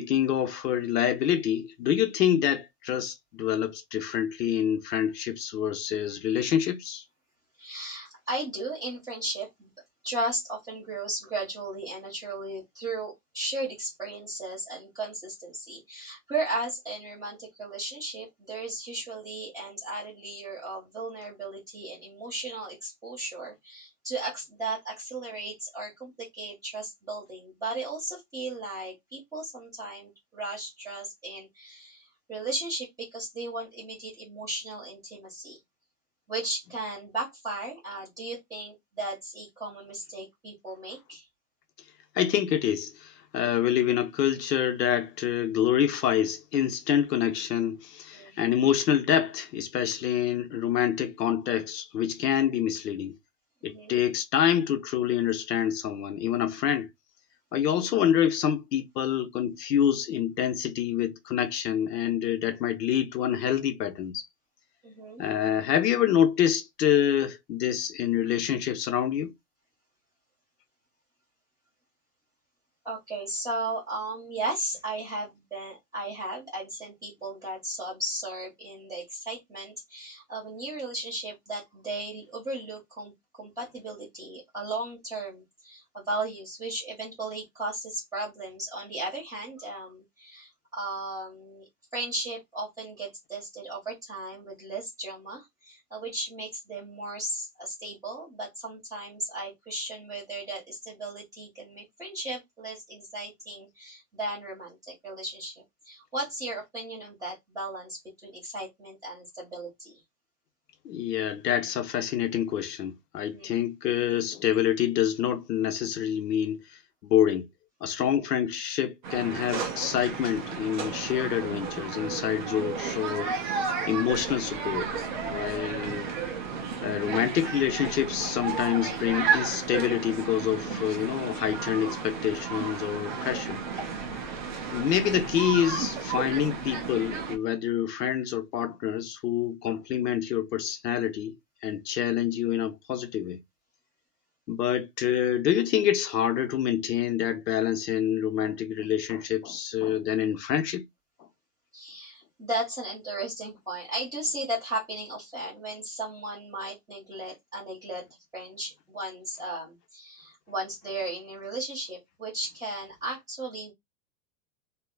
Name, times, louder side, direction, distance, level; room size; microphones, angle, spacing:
voice 1, 0.0-7.0 42.2-53.2 53.6-56.9 57.5-64.2 65.2-69.3 110.8-116.6 117.0-117.5 117.8-124.9 125.2-126.1 126.8-133.6 134.7-141.3 141.6-143.4 144.5-150.8, left 10 dB, 75° left, 0.9 m, -27 dB
voice 2, 7.6-9.7 10.0-35.6 36.3-41.2 43.4-43.7 48.1-48.5 53.6-54.0 57.5-57.9 64.8-65.2 72.8-83.1 83.4-110.0 113.2-113.6 118.0-118.3 125.4-125.9 134.1-134.5 151.7-158.1 158.3-163.7, right 2 dB, 5° right, 1.4 m, -36 dB
Playground noises, 119.0-137.4, right 6 dB, 30° right, 0.4 m, -33 dB
3.3 x 2.4 x 2.3 m
supercardioid pair, 160°, 49 cm